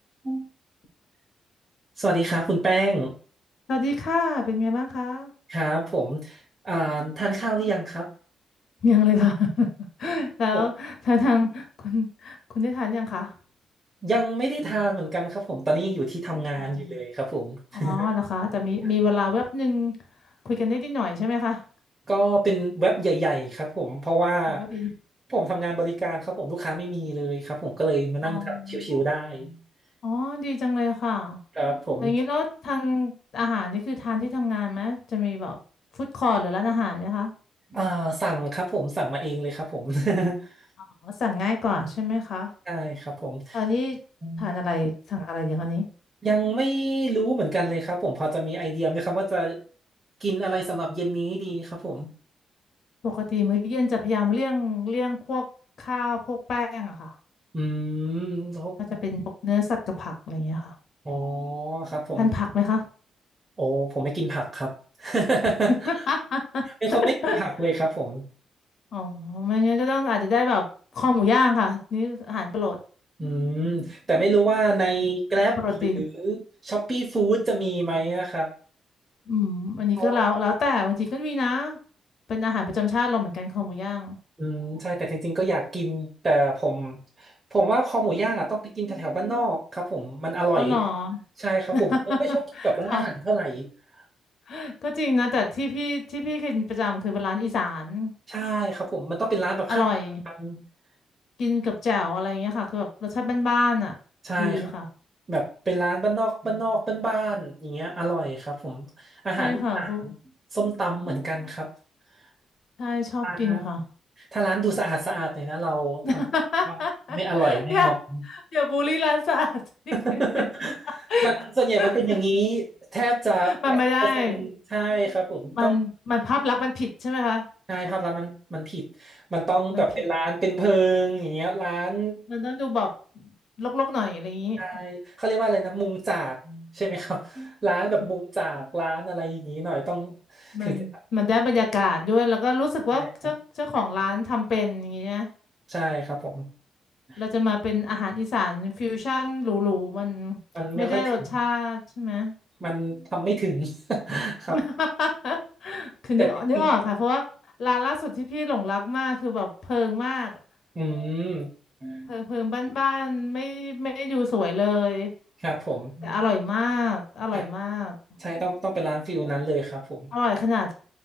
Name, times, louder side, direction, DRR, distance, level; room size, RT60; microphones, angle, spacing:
voice 1, 2.0-3.1 5.5-6.4 6.6-8.1 10.5-10.6 14.0-18.0 22.1-24.6 25.3-29.6 31.6-32.1 37.7-40.5 42.7-43.6 44.2-44.6 46.2-49.6 50.2-52.1 57.5-59.0 61.0-62.3 63.6-64.7 65.0-65.7 66.8-68.2 73.2-75.6 75.9-76.4 76.6-78.5 80.0-80.2 84.4-90.8 91.4-91.9 92.2-93.7 98.3-99.9 100.4-100.6 104.2-104.6 105.3-110.1 110.5-111.7 113.2-113.6 114.3-116.2 116.7-116.8 117.1-118.2 119.9-125.8 127.7-132.2 134.6-140.8 143.0-143.1 145.7-146.5 147.1-147.2 150.5-151.0 152.6-154.6 156.2-156.6 160.7-161.5 161.8-162.2 165.4-166.2 167.3-167.4 168.2-170.1, right 2 dB, 35° right, -3 dB, 1.0 m, -26 dB
voice 2, 3.7-5.3 8.8-9.7 10.0-13.3 16.6-16.9 17.7-19.9 20.4-21.6 24.5-24.9 28.2-28.9 30.0-31.4 32.0-35.6 35.9-37.3 41.0-42.5 43.5-44.0 44.4-45.8 53.0-55.4 55.8-57.1 58.8-60.7 62.2-62.8 65.9-66.6 67.2-67.4 68.9-70.6 70.9-72.8 75.6-76.1 79.3-81.8 82.3-84.2 90.5-91.2 91.7-93.0 94.5-98.1 99.7-100.2 101.4-103.9 104.4-104.9 109.4-110.1 112.8-113.8 116.0-117.9 118.3-119.6 119.9-120.2 121.1-121.3 121.8-122.2 123.4-124.4 125.6-127.4 129.7-129.8 132.3-132.9 133.2-133.3 133.6-134.6 140.5-145.3 147.2-150.4 150.7-152.3 154.5-157.2 157.6-160.3 162.1-165.1 166.0-167.9 170.1-170.7, left 4 dB, 65° left, 4 dB, 0.8 m, -26 dB
3.4 x 3.0 x 2.3 m, 0.41 s
supercardioid pair, 50°, 0 cm